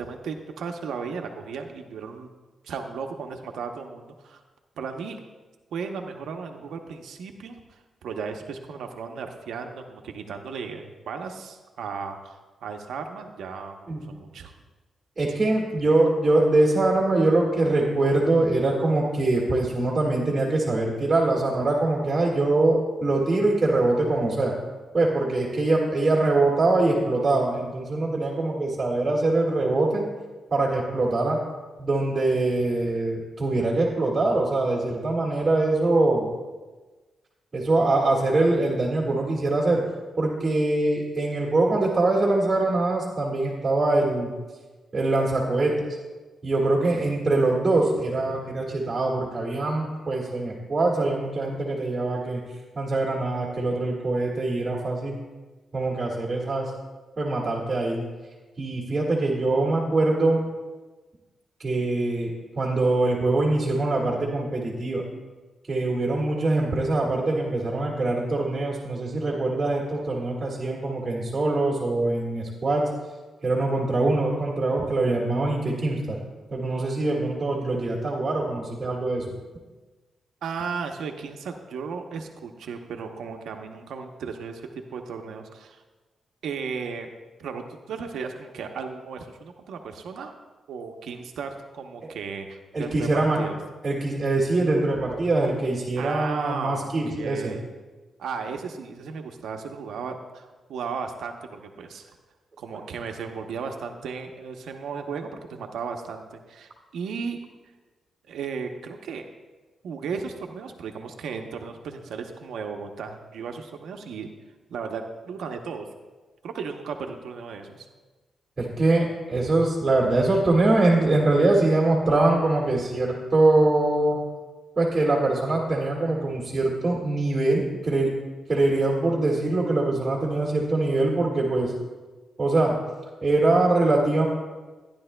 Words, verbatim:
Realmente yo cada vez que la veía, la cogía y yo era un, o sea, un loco con eso, mataba a todo el mundo. Para mí fue la mejor arma del juego al principio, pero ya después cuando la fueron nerfeando, como que quitándole balas a, a esa arma, ya me gustó mucho. Es que yo, yo de esa arma yo lo que recuerdo era como que pues uno también tenía que saber tirarla, o sea, no era como que, ay, yo lo tiro y que rebote como sea, pues porque es que ella, ella rebotaba y explotaba, entonces uno tenía como que saber hacer el rebote para que explotara donde tuviera que explotar, o sea, de cierta manera eso, eso a, hacer el, el daño que uno quisiera hacer, porque en el juego cuando estaba ese lanzagranadas también estaba el el lanzacohetes. Y yo creo que entre los dos era, era chetado, porque había, pues en squads, había mucha gente que te llevaba que lanzagranadas, que el otro el cohete, y era fácil como que hacer esas, pues matarte ahí. Y fíjate que yo me acuerdo que cuando el juego inició con la parte competitiva, que hubieron muchas empresas aparte que empezaron a crear torneos, no sé si recuerdas estos torneos que hacían como que en solos o en squads, que era uno contra uno, dos contra dos, que lo llamaban y que Kimstar. Pero no sé si de pronto lo llegaste a jugar o conociste algo de eso. Ah, eso de Kingsat yo lo escuché, pero como que a mí nunca me interesó ese tipo de torneos. Eh, pero tú te referías como que al uno versus uno contra la persona o Kingstar como que el que hiciera más, el que eh, sí, el dentro de partidas, el que hiciera ah, más kills, sí, ese. Ah, ese sí, ese sí me gustaba, ese lo jugaba, jugaba bastante porque pues como que me desenvolvía bastante en ese modo de juego porque pues mataba bastante. Y eh, creo que jugué esos torneos, pero digamos que en torneos presenciales como de Bogotá, yo iba a esos torneos y la verdad los gané todos. Creo que yo nunca perdí un torneo de esos. Es que esos, la verdad, esos torneos en, en realidad sí demostraban como que cierto, pues que la persona tenía como que un cierto nivel, cre, creería por decirlo que la persona tenía cierto nivel porque pues, o sea, era relativa,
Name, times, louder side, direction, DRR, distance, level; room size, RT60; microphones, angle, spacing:
voice 1, 0.0-2.3 2.6-4.4 4.8-5.2 5.7-14.5 80.4-85.8 86.4-87.1 87.4-90.3 90.7-93.1 93.4-93.6 96.0-97.6 98.2-102.1 102.6-107.4 108.3-109.3 109.8-114.3 114.7-115.9 116.4-117.9, right 5 dB, 90° right, 4 dB, 0.7 m, -35 dB
voice 2, 13.9-14.2 15.2-24.6 24.9-30.0 30.5-31.4 31.8-36.3 37.5-39.8 40.2-44.3 44.9-45.8 46.4-52.4 52.7-55.2 55.7-56.7 57.2-58.0 58.6-60.4 61.6-62.3 62.6-65.0 65.7-72.9 73.4-76.2 76.5-79.3 92.0-92.1 92.7-93.4 93.8-97.5 118.6-124.2 124.8-128.2 128.5-131.7 132.4-132.7 133.2-134.3, right 2 dB, 30° right, -3 dB, 1.8 m, -23 dB
14.0 x 10.5 x 2.2 m, 1.3 s
cardioid pair, 105°, 0 cm